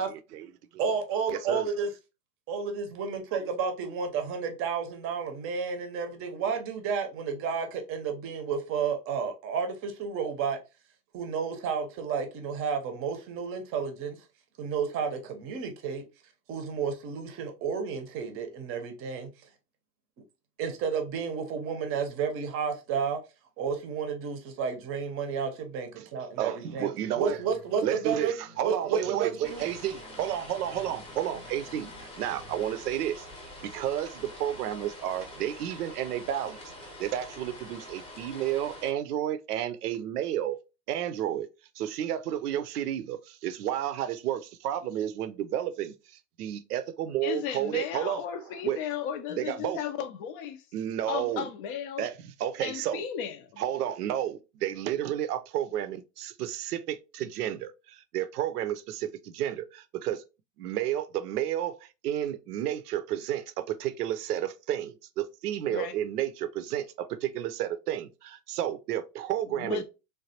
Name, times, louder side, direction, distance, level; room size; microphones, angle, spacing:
voice 1, 0.1-0.5 1.3-1.7 26.0-26.1 26.4-27.4 27.8-33.3 33.6-36.6 37.0-40.6 40.9-41.5 41.8-48.2 48.6-48.8 49.4-49.8 50.7-51.5 52.0-53.0 53.6-60.2 60.6-69.8, right 11 dB, 70° right, 0.6 m, -31 dB
voice 2, 0.8-1.9 2.5-10.6 11.1-14.2 14.6-16.0 16.5-19.3 20.6-23.2 23.6-26.9 27.2-28.3 28.6-29.6, right 6 dB, 25° right, 0.6 m, -31 dB
sound 1, 27.1-32.7, left 1 dB, 75° left, 0.8 m, -54 dB
sound 2, 29.4-38.9, left 1 dB, 10° left, 0.7 m, -45 dB
voice 3, 47.2-50.6 51.1-52.1 52.6-53.6 65.7-65.9 69.5-69.8, left 8 dB, 35° left, 0.4 m, -35 dB
3.2 x 2.2 x 2.7 m
hypercardioid pair, 105°, 48 cm